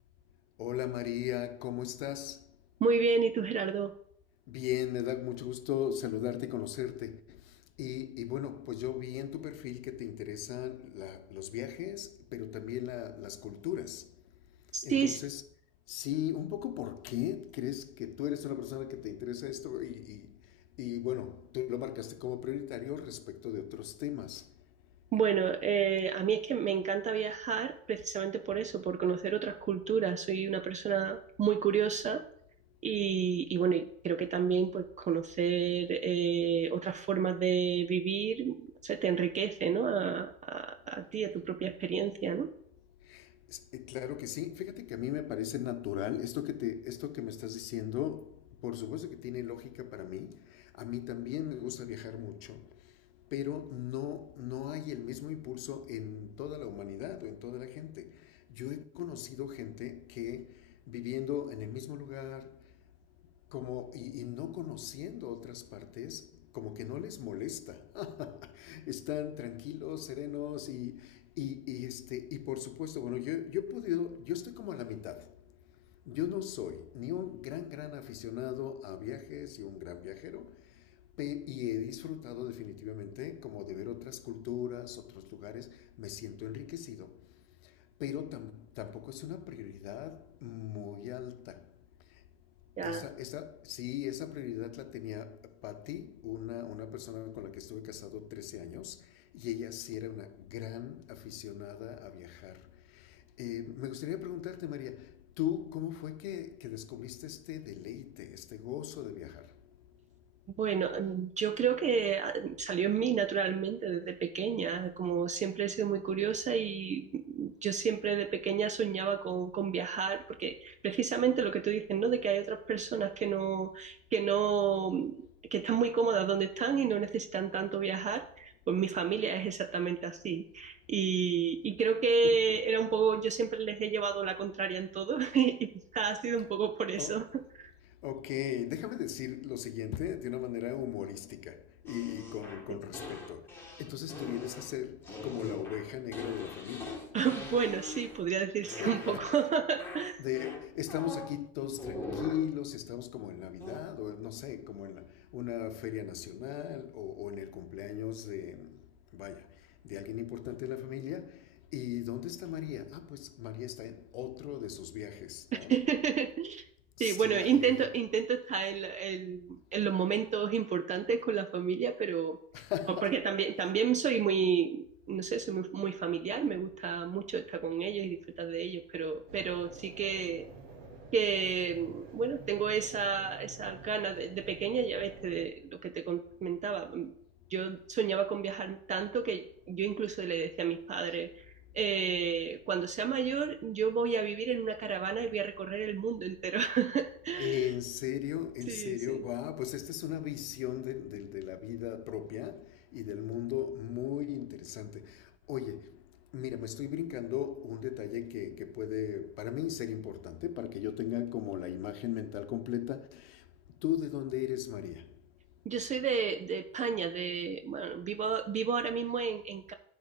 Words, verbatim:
Hola María, ¿cómo estás? Muy bien, ¿y tú, Gerardo? Bien, me da mucho gusto saludarte y conocerte. Y, y bueno, pues yo vi en tu perfil que te interesan la- los viajes, pero también la- las culturas. Sí, s- Entonces, sí, un poco por qué crees que tú eres una persona que te interesa esto y, y, y, bueno, tú lo marcaste como prioritario respecto de otros temas. bueno, eh, a mí es que me encanta viajar precisamente por eso, por conocer otras culturas. Soy una persona muy curiosa y, y bueno, y creo que también pues conocer eh, otras formas de vivir, o sea, te enriquece, ¿no? A, a, a ti, a tu propia experiencia, ¿no? Es- eh, Claro que sí. Fíjate que a mí me parece natural esto que te, esto que me estás diciendo. Por supuesto que tiene lógica para mí. A mí también me gusta viajar mucho, pero no, no hay el mismo impulso en toda la humanidad o en toda la gente. Yo he conocido gente que viviendo en el mismo lugar, como, y, y no conociendo otras partes, como que no les molesta. Están tranquilos, serenos y, y, y, este, y por supuesto, bueno, yo, yo he podido, yo estoy como a la mitad. Yo no soy ni un gran, gran aficionado a viajes y un gran viajero, y he disfrutado definitivamente como de ver otras culturas, otros lugares, me siento enriquecido, pero tam tampoco es una prioridad muy alta. Ya. Esa, esa, sí, esa prioridad la tenía Patty, una, una persona con la que estuve casado trece años, y ella sí era una gran aficionada a viajar. Eh, me gustaría preguntarte, María, ¿tú cómo fue que, que descubriste este deleite, este gozo de viajar? Bueno, yo creo que ah, salió en mí naturalmente desde pequeña, como siempre he sido muy curiosa y yo siempre de pequeña soñaba con, con viajar, porque precisamente lo que tú dices, ¿no? De que hay otras personas que no, que no, que están muy cómodas donde están y no necesitan tanto viajar, pues mi familia es exactamente así. Y, y creo que era un poco, yo siempre les he llevado la contraria en todo y quizás ha sido un poco por eso. Oh, ok, déjame decir lo siguiente de una manera humorística y, y con, con respeto. Entonces tú vienes a ser como la oveja negra de la familia. Bueno, sí, podría decirse un poco. De estamos aquí todos tranquilos, estamos como en Navidad o no sé, como en la- una feria nacional o, o en el cumpleaños de, vaya, de alguien importante en la familia. ¿Y dónde está María? Ah, pues María está en otro de sus viajes, ¿no? Sí, bueno, Sí, a intento, mí. intento estar en, en- en los momentos importantes con la familia, pero porque también, también soy muy, no sé, soy muy, muy familiar, me gusta mucho estar con ellos y disfrutar de ellos, pero, pero sí que, que bueno, tengo esa, esa gana de, de pequeña, ya ves, de lo que te comentaba. Yo soñaba con viajar tanto que yo incluso le decía a mis padres, eh, cuando sea mayor, yo voy a vivir en una caravana y voy a recorrer el mundo entero. ¿En serio? ¿En Sí, serio? sí. Guau, pues esta es una visión de, de- de la vida propia y del mundo muy interesante. Oye, mira, me estoy brincando un detalle que, que puede para mí ser importante, para que yo tenga como la imagen mental completa. ¿Tú de dónde eres, María? Yo soy de, de España, de, bueno, vivo, vivo ahora mismo en, en Cádiz.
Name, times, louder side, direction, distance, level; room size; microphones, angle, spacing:
voice 1, 0.6-2.4 4.5-7.4 7.8-14.1 14.8-15.4 15.9-20.3 20.8-24.4 43.1-43.2 43.7-48.3 48.6-50.4 50.8-52.6 53.3-58.1 58.6-60.5 60.9-62.5 63.5-66.3 66.5-71.1 71.4-75.3 76.1-80.5 81.2-87.2 88.0-91.6 92.8-95.4 95.6-99.1 99.3-102.6 103.4-105.1 105.4-109.5 132.2-132.6 137.0-137.2 138.0-143.4 143.8-147.1 148.8-149.3 150.2-158.8 159.1-159.5 159.8-161.4 161.7-165.7 167.0-167.9 172.5-173.2 197.4-205.2 205.5-205.9 206.3-213.4 213.8-215.1, left 12 dB, 75° left, 0.8 m, -38 dB
voice 2, 2.8-3.9 14.7-15.2 25.1-32.2 32.8-42.5 92.8-93.1 110.6-125.2 125.5-137.7 142.7-142.8 147.1-150.2 165.7-166.6 167.0-172.4 172.9-180.5 181.1-187.1 187.5-191.5 191.7-197.7 198.7-199.2 215.7-219.7, right 7 dB, 25° right, 0.4 m, -31 dB
sound 1, 141.9-148.3 148.6-149.5 149.8-151.4 151.8-152.5 153.6-153.8, left 2 dB, 5° left, 1.6 m, -42 dB
sound 2, 179.3-185.5, right 4 dB, 70° right, 1.8 m, -50 dB
10.0 x 3.7 x 6.9 m
supercardioid pair, 110°, 30 cm